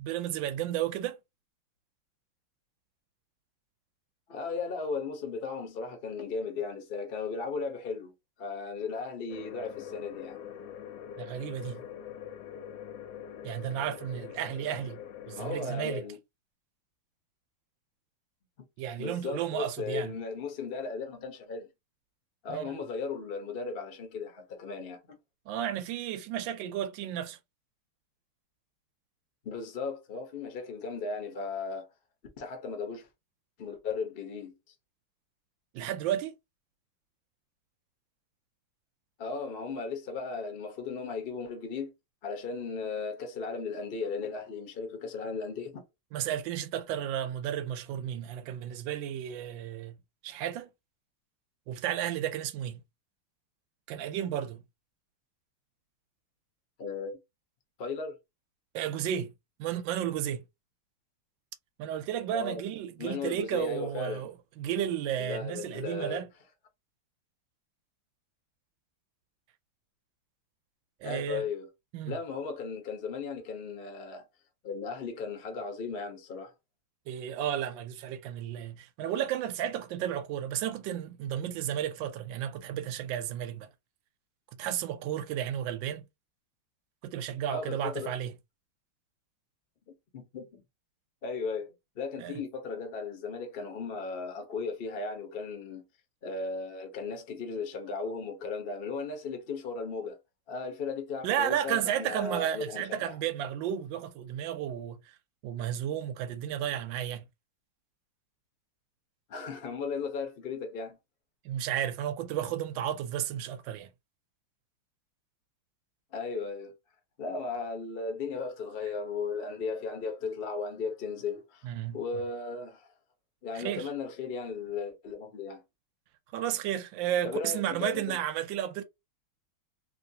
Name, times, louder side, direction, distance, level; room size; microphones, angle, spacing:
voice 1, 0.0-1.2 11.2-11.8 13.4-15.0 15.3-16.0 18.8-20.1 22.5-22.7 25.5-27.4 35.7-36.3 46.1-50.0 50.2-50.7 51.7-52.8 53.9-54.6 58.7-59.3 59.6-60.4 61.8-66.3 71.0-71.4 71.9-72.1 77.1-83.7 84.6-86.1 87.0-88.3 92.2-92.4 101.2-105.0 105.4-107.2 111.4-113.9 121.6-122.0 123.5-123.9 126.3-128.8, right 10 dB, 75° right, 1.1 m, -33 dB
voice 2, 4.3-8.1 8.4-10.4 15.4-16.2 19.0-21.7 22.4-25.2 29.4-31.9 32.4-33.1 33.6-34.6 39.2-41.9 42.2-45.8 56.8-57.2 57.8-58.2 62.3-62.6 63.0-64.2 65.2-66.2 71.0-71.7 72.1-74.2 74.6-76.5 87.5-88.1 90.1-90.6 91.2-95.8 96.2-100.2 100.5-103.2 109.3-111.0 116.1-116.7 117.2-122.9 123.4-125.6 127.2-128.2, left 4 dB, 50° left, 0.6 m, -36 dB
sound 1, 9.3-16.0, left 9 dB, 70° left, 1.2 m, -44 dB
3.0 x 2.8 x 2.7 m
omnidirectional pair, 2.4 m